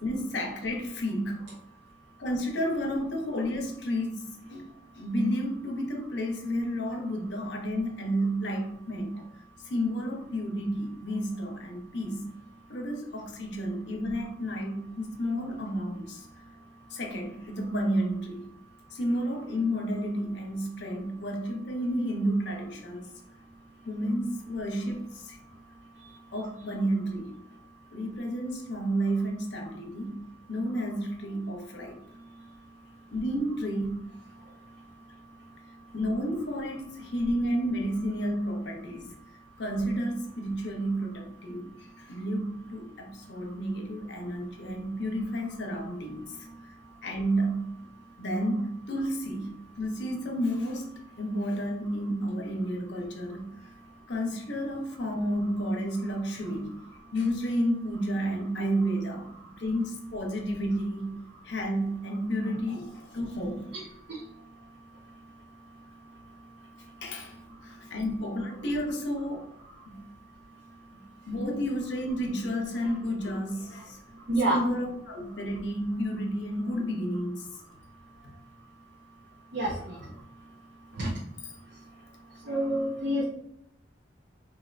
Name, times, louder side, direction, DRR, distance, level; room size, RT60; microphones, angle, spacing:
voice 1, 0.0-1.5 2.2-9.2 9.6-12.3 12.7-16.3 16.9-18.5 18.9-23.1 23.8-25.4 26.3-27.3 27.9-30.2 30.5-32.0 33.1-34.0 35.9-39.1 39.6-46.7 47.0-47.9 48.2-53.5 54.1-56.8 57.1-59.3 59.6-61.1 61.4-63.7 67.0-67.4 67.6-69.5 69.9-70.0 71.3-74.0 74.4-77.5 78.2-78.3 82.4-82.7, equal, 75° left, 2 dB, 0.7 m, -31 dB
voice 2, 74.3-74.6 79.5-79.9 81.0-81.1 82.5-83.2, right 1 dB, 65° right, -5 dB, 0.8 m, -27 dB
4.1 x 2.8 x 2.4 m, 0.72 s
head